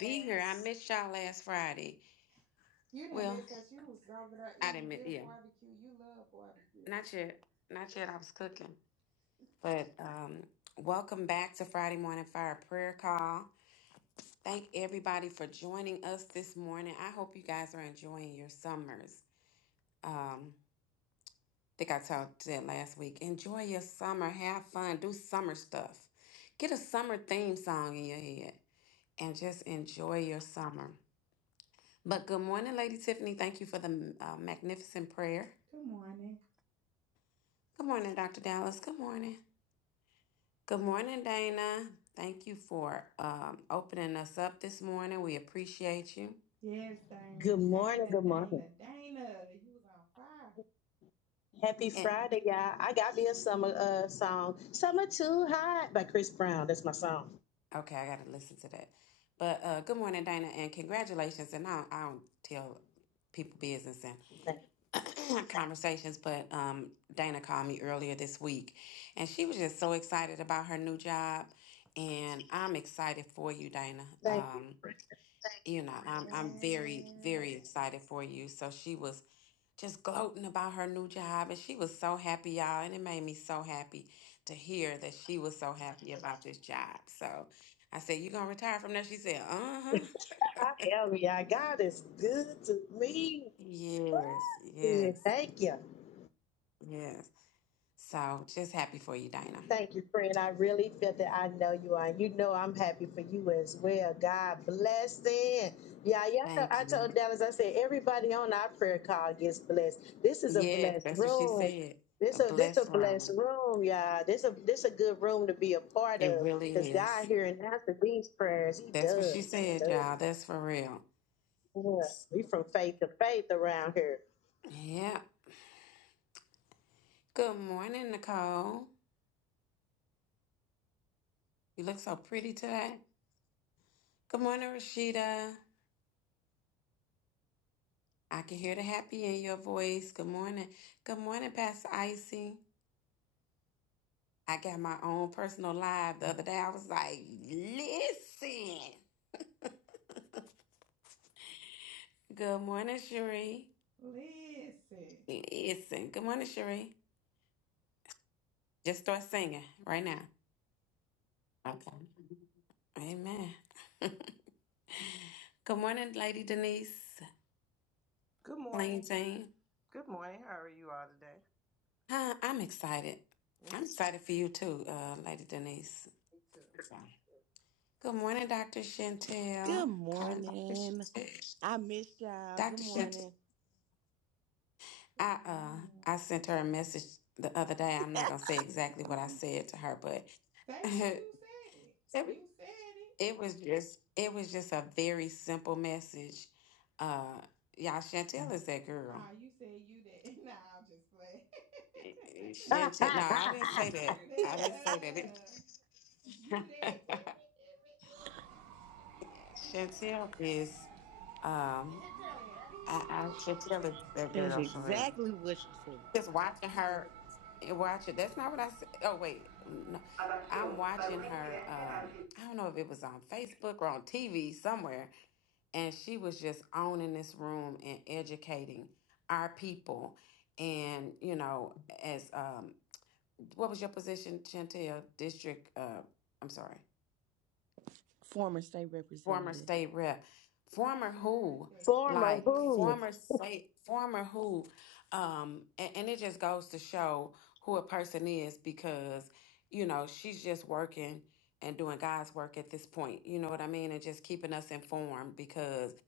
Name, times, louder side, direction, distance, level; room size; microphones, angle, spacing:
voice 1, 0.0-2.1 3.1-3.4 4.6-5.3 6.9-7.4 7.7-8.7 9.6-10.4 10.8-13.9 14.2-19.1 20.0-20.6 21.8-28.5 29.2-31.0 31.8-35.5 37.8-39.4 40.7-46.4 51.9-52.1 57.7-58.9 59.4-62.8 63.3-64.5 64.9-74.7 75.4-79.2 79.8-90.1 90.6-90.7 93.6-95.1 96.8-97.3 98.0-99.7 106.4-107.1 110.5-111.9 112.3-113.3 116.2-117.1 118.9-121.0 122.0-122.4 124.6-126.1 127.3-128.9 131.8-133.0 134.3-135.6 138.3-142.6 144.5-149.0 149.3-150.4 151.0-153.6 155.3-156.9 158.8-160.3 161.6-162.3 162.9-164.3 164.9-167.3 168.7-169.5 172.1-173.2 173.6-176.1 176.7-177.2 178.0-179.9 180.2-181.5 182.6-183.2 184.8-191.2 192.1-192.4 193.2-196.5 197.0-197.5 197.8-199.3 202.0-204.2 204.4-205.6 206.2-207.2 208.0-208.1 209.2-210.9 211.4-212.0 212.9-215.0 216.1-217.1 217.6-225.2 225.7-228.9 229.3-232.7 233.4-236.1 236.4-236.8 239.3-240.5 240.7-241.7 242.1-242.4 242.8-243.6 243.9-251.2 251.6-256.0, left 14 dB, 70° left, 1.0 m, -39 dB
voice 2, 2.9-6.9 7.9-8.0 9.4-9.5 35.7-36.4 46.6-50.6 76.0-77.6 154.0-155.3 185.2-186.1 190.7-191.9 192.3-193.1 199.1-202.7 204.0-205.6 206.4-208.3 212.1-213.4 240.8-241.9 242.3-242.7, right 6 dB, 40° right, 2.9 m, -51 dB
voice 3, 47.4-48.6 51.6-57.4 64.4-64.6 74.2-74.9 89.9-90.0 90.4-93.5 94.1-94.6 94.8-96.3 99.7-111.7 112.2-116.4 116.7-119.4 119.8-120.0 121.7-122.9 123.2-124.2 202.7-203.9 241.8-242.9 243.3-243.4, left 12 dB, 45° left, 0.5 m, -32 dB
voice 4, 90.2-90.5 168.4-169.0 169.9-171.4 173.6-173.8 176.3-176.7 177.3-177.4 223.5-223.6, right 1 dB, ahead, 1.3 m, -50 dB
voice 5, 179.2-181.1 181.6-183.3 188.1-188.6 189.0-189.4 203.8-203.9 204.4-205.0 208.1-208.5 213.3-213.5 214.3-216.0 237.9-238.0 238.2-239.6, right 17 dB, 60° right, 0.5 m, -39 dB
sound 1, 208.2-222.2, right 9 dB, 75° right, 3.3 m, -48 dB
7.0 x 6.7 x 7.7 m
supercardioid pair, 105°, 15 cm